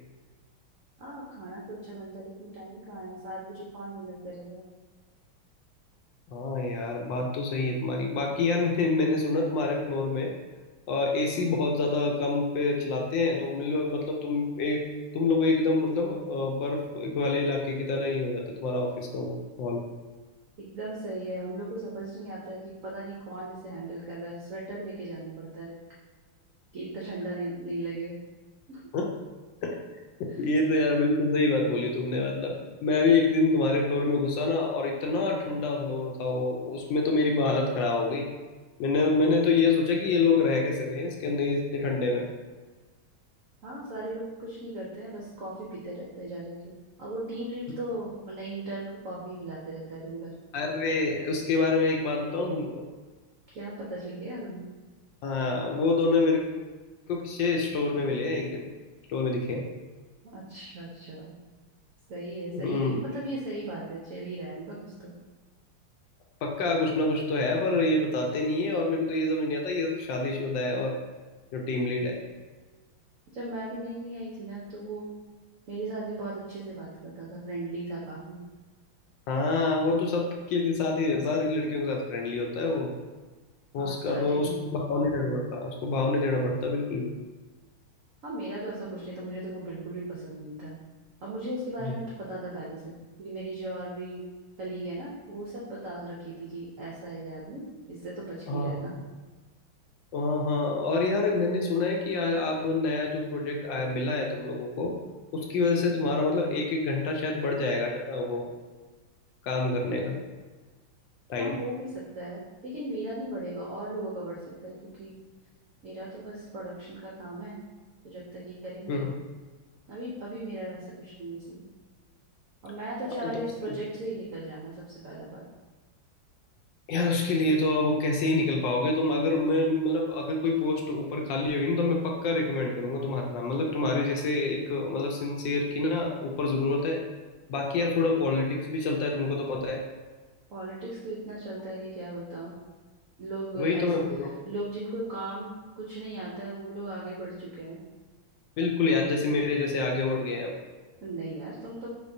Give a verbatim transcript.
हाँ, खाना तो अच्छा बनता है लेकिन टाइम कहाँ है, सारे कुछ पाँच मिनट करेगा। हाँ यार, बात तो सही है तुम्हारी। बाकी यार मैंने मैंने सुना तुम्हारे फ्लोर में एसी बहुत ज्यादा कम पे चलाते हैं, तो मतलब मतलब तुम एक तुम लोग एकदम मतलब अ, बर्फ वाले इलाके की तरह ही हो जाता है तुम्हारा ऑफिस का वो हॉल। एकदम सही है, हम लोग को समझ नहीं आता कि पता नहीं कौन इसे हैंडल कर रहा है, स्वेटर लेके जाना पड़ता है कि इतना ठंडा नहीं नहीं लगे। ये तो यार बिल्कुल सही बात बोली तुमने। मतलब मैं भी एक दिन तुम्हारे फ्लोर में घुसा ना, और इतना ठंडा फ्लोर था वो, उसमें तो मेरी हालत खराब हो गई। मैंने मैंने तो ये सोचा कि ये लोग रह कैसे रहे हैं इसके अंदर इतने ठंडे में। हाँ, सारे लोग कुछ नहीं करते हैं, बस कॉफी पीते रहते हैं जा जाके। और वो टीम लीड तो नई इंटर्न को कॉफी पिलाते रहता है दिन भर। अरे उसके बारे में एक बात बताऊं तुमको। क्या पता चल गया? हाँ, वो दोनों मेरे को पीछे स्टोर में मिले हैं एक दिन, स्टोर में दिखे हैं। अच्छा अच्छा, सही है सही है, हम्म। मतलब ये सही बात है, चल ही रहा है इनका कुछ तो। पक्का कुछ ना कुछ तो है, पर ये बताते नहीं है, और मेरे को तो ये समझ नहीं आता ये शादीशुदा है और जो टीम लीड है। जब मैं भी नई नई आई थी ना, तो वो मेरे साथ भी बहुत अच्छे से बात करता था, फ्रेंडली था काफी। हाँ, वो तो सबके साथ ही सारी लड़कियों के साथ फ्रेंडली होता है वो। हाँ उसका तो सारे। उसको भाव नहीं देना पड़ता, उसको भाव नहीं देना पड़ता बिल्कुल भी। हाँ, मेरा तो ऐसा कुछ नहीं था, मुझे तो वो बिल्कुल भी पसंद नहीं था। और मुझे उसके बारे में तो पता था पहले से, क्योंकि मेरी जो और भी कलीग है ना, वो सब बता रखी थी कि ऐसा है ये आदमी, इससे तो बच के ही हाँ रहना। हाँ हाँ। और यार मैंने सुना है कि आ- आप नया जो प्रोजेक्ट आया मिला है तुम लोगों को, उसकी वजह से तुम्हारा मतलब एक एक घंटा शायद बढ़ जाएगा अ, वो काम करने का हाँ, टाइम। हो भी सकता है, लेकिन मेरा नहीं बढ़ेगा, और लोगों का बढ़ सकता है, क्योंकि मेरा तो बस प्रोडक्शन का काम है, तो जब तक ये करेंगे। हम्म। अभी अभी मेरा वैसा कुछ नहीं है सीन। और मैं तो चाह हाँ, रही तो हूँ इस प्रोजेक्ट से ही निकल जाना, सबसे पहला बात। यार उसके लिए तो वो कैसे ही निकल पाओगे तुम। अगर मैं मतलब अगर कोई पोस्ट ऊपर खाली होगी ना, तो मैं पक्का रिकमेंड करूंगा तुम्हारा नाम। मतलब तुम्हारे जैसे एक मतलब सिंसियर की ना ऊपर जरूरत है। बाकी यार थोड़ा पॉलिटिक्स भी चलता है, तुमको तो पता है। पॉलिटिक्स तो इतना चलता है कि क्या बताऊँ। लोग वही तो मैं ऐसे, बोल रहा हूँ। लोग जिनको काम कुछ नहीं आता है, वो लोग आगे बढ़ चुके हैं। बिल्कुल यार, जैसे मेरे जैसे आगे बढ़ गए हैं अब। नहीं यार, तुम तो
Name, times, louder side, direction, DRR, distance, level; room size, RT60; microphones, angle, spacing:
voice 1, 1.0-4.7 20.6-25.8 26.7-28.1 28.7-28.8 30.3-30.5 43.6-50.4 53.5-54.6 60.3-61.3 62.1-65.1 73.3-75.1 75.7-78.4 83.8-84.6 88.2-90.8 91.2-94.2 94.6-98.9 111.4-115.2 115.8-117.6 118.0-119.1 119.9-121.6 122.6-125.4 140.5-142.5 143.2-143.9 144.4-147.8 151.0-151.9, right 1 dB, 75° right, -5 dB, 0.7 m, -37 dB
voice 2, 6.3-10.3 10.9-14.9 15.1-19.8 28.9-29.1 29.6-29.8 30.2-32.5 32.8-38.3 38.8-42.3 50.5-52.8 55.2-56.4 57.1-58.7 59.1-59.7 62.5-63.0 66.4-71.0 71.5-72.2 79.3-82.9 83.7-87.1 91.8-91.9 98.5-98.8 100.1-104.9 105.3-108.5 109.4-110.2 111.3-111.6 118.9-119.1 123.2-123.3 123.7-123.8 126.9-137.0 137.5-139.8 143.5-144.3 148.6-150.5, left 3 dB, 75° left, 1 dB, 1.2 m, -27 dB
4.9 x 3.5 x 2.6 m, 1.3 s
omnidirectional pair, 2.2 m